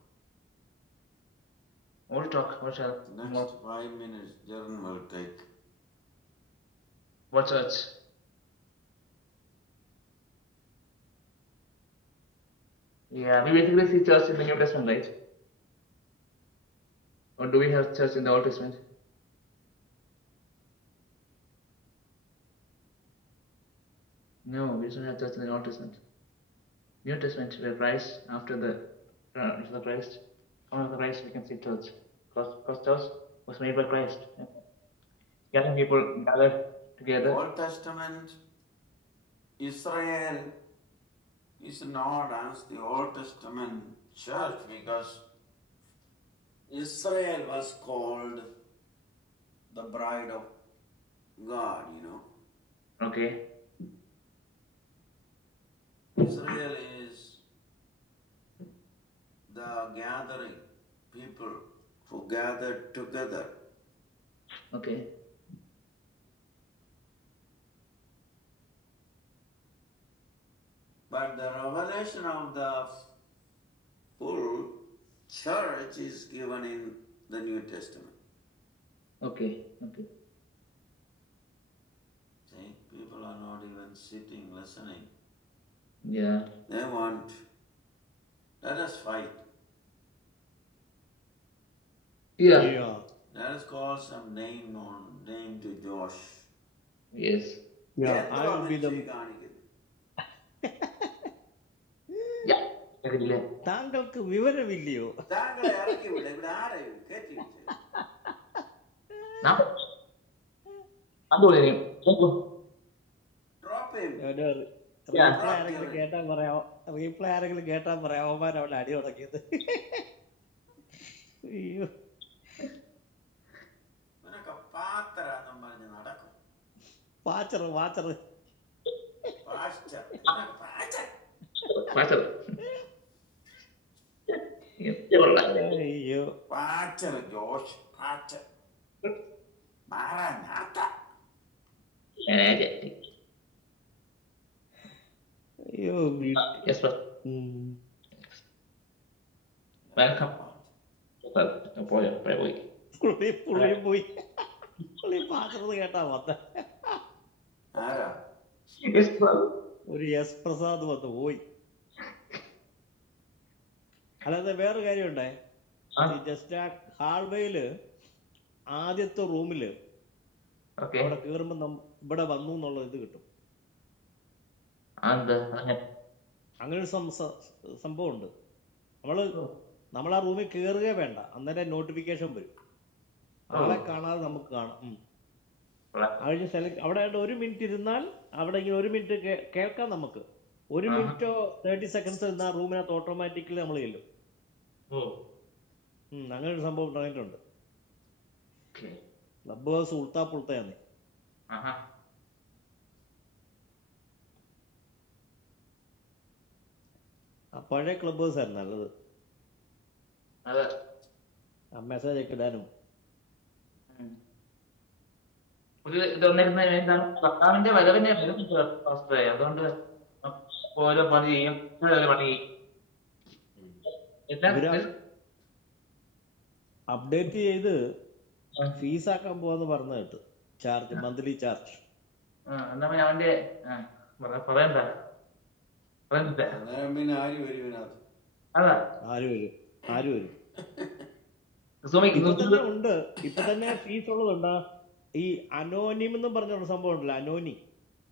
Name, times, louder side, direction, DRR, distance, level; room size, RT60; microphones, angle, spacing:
voice 1, 2.1-2.9 3.2-3.4 7.3-7.9 13.1-15.1 17.4-18.7 24.5-25.9 27.0-28.8 29.3-30.1 30.7-31.2 31.6-31.8 32.4-33.1 33.5-34.1 35.5-36.6 37.0-37.4 53.0-53.4 53.8-53.9 56.2-56.6 64.5-65.0 79.2-79.5 79.8-79.9 86.0-86.5 92.4-92.7 97.1-97.5 102.4-102.6 103.0-103.4 109.4-109.8 111.3-111.8 112.0-112.4 115.1-115.4 122.6-122.7 130.2-130.3 131.9-132.2 134.3-134.4 134.8-135.6 139.0-139.1 142.2-142.9 146.3-146.9 150.0-150.3 151.2-152.5 153.5-153.7 158.8-159.5 162.0-162.4 165.9-166.2 170.8-171.1 175.0-175.7 179.3-179.5 183.5-183.8 185.9-186.1 190.9-191.1 194.9-195.1 198.7-199.0 201.5-201.8 210.4-210.7 214.0-214.2 215.8-219.7 220.2-221.5 221.8-222.4 224.3-224.9 228.5-228.7 230.9-231.0 232.5-233.9 234.2-234.9 236.1-236.6 238.5-238.9 241.8-242.6, left 2 dB, 90° left, 7 dB, 1.4 m, -25 dB
voice 2, 3.1-5.3 37.2-38.4 39.6-40.5 41.6-45.2 46.7-48.5 49.7-50.4 51.4-52.2 56.2-57.4 59.5-60.6 61.1-61.6 62.1-63.5 71.1-73.0 74.2-74.7 75.3-77.0 77.3-78.1 82.5-85.1 86.7-87.4 88.6-89.3 93.3-96.4 98.0-99.6 105.3-107.7 113.6-114.2 115.4-116.0 124.2-126.3 129.5-131.1 133.5-133.7 136.5-138.4 139.9-140.9 149.9-150.0 150.4-150.5 157.7-158.2 158.7-158.8 223.6-223.8 236.4-237.9 239.8-240.0 240.5-240.9 243.4-243.8, left 2 dB, 25° left, 1 dB, 2.0 m, -36 dB
voice 3, 92.6-93.0 98.0-99.0 100.2-100.4 100.6-101.3 102.1-102.5 103.6-105.1 105.6-106.2 107.4-108.7 109.1-109.7 110.7-110.8 114.2-114.7 115.1-120.0 120.9-121.9 122.5-122.7 126.8-127.0 127.3-128.2 129.2-129.6 130.1-130.2 131.9-132.0 132.6-132.8 134.8-135.0 135.5-136.3 144.7-145.0 145.7-146.4 147.2-147.8 153.0-154.5 155.0-157.0 159.9-161.4 164.2-165.4 166.1-168.1 168.7-169.8 171.0-173.1 176.6-177.4 177.6-178.3 179.0-179.4 179.9-182.5 183.5-185.0 186.2-190.2 190.7-194.0 196.1-197.4 199.5-200.7 207.5-208.9 211.7-212.7 224.5-224.8 226.9-228.0 228.8-230.1 230.6-231.8 239.0-239.5 239.9-240.3 242.1-244.6 245.1-247.6, left 4 dB, 45° left, 10 dB, 0.5 m, -31 dB
17.5 x 8.3 x 4.5 m, 0.75 s
head